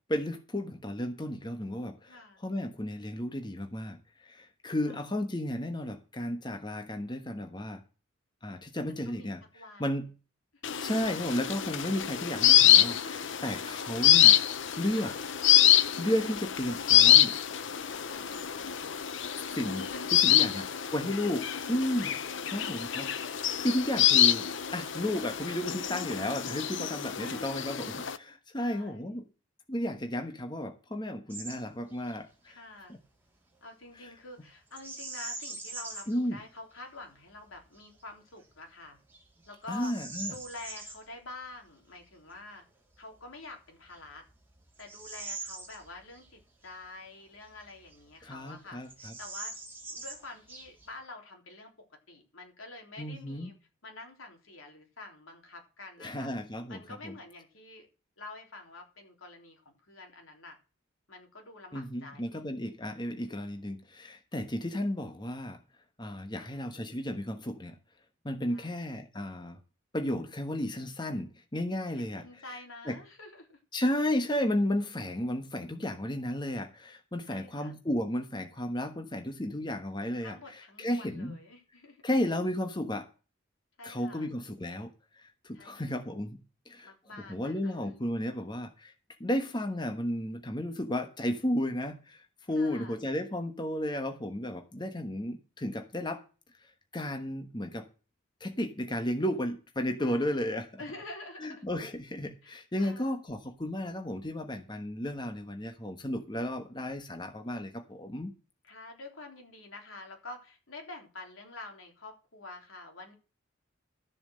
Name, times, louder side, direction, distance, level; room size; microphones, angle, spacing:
voice 1, 0.1-7.8 8.4-10.1 10.8-14.4 14.8-15.1 16.0-17.4 19.5-19.8 20.1-20.6 20.9-22.1 22.5-23.1 23.6-29.2 29.7-32.6 32.9-33.0 36.1-36.4 39.7-40.3 48.2-49.1 53.0-53.5 56.0-56.8 57.0-57.1 61.7-65.6 66.0-67.8 68.2-69.6 69.9-72.3 72.9-73.0 73.7-81.4 82.0-83.1 83.8-84.9 85.2-86.4 86.7-86.9 87.3-88.9 89.2-92.2 92.5-96.2 96.9-97.9 98.4-100.8 101.4-108.3, left 1 dB, 20° left, 1.2 m, -33 dB
voice 2, 2.1-2.4 4.9-5.0 9.1-9.3 9.5-10.0 14.9-15.2 18.0-18.9 19.4-20.2 21.8-22.1 22.5-23.2 27.2-27.8 28.6-29.3 32.5-32.9 33.6-39.0 39.5-39.9 40.3-42.6 43.0-44.2 44.8-49.5 49.9-53.5 53.8-56.3 56.7-57.9 58.2-60.6 61.1-62.4 66.3-66.6 68.5-68.9 72.2-73.6 77.2-77.8 80.2-82.0 83.8-84.3 85.5-86.1 86.8-87.9 92.6-93.0 100.0-100.5 100.8-101.6 102.4-103.2 108.6-113.1, left 2 dB, 85° left, 3.5 m, -48 dB
sound 1, 10.6-28.2, left 11 dB, 65° left, 0.7 m, -25 dB
Bird vocalization bird call bird song, 31.3-31.6 31.9-32.2 34.7-36.2 36.8-36.9 37.5-37.9 38.4-38.5 39.1-41.0 43.1-43.2 43.8-46.3 46.6-46.7 47.4-48.2 48.5-48.6 48.8-51.0, right 3 dB, 10° right, 3.4 m, -42 dB
13.5 x 7.1 x 6.4 m
head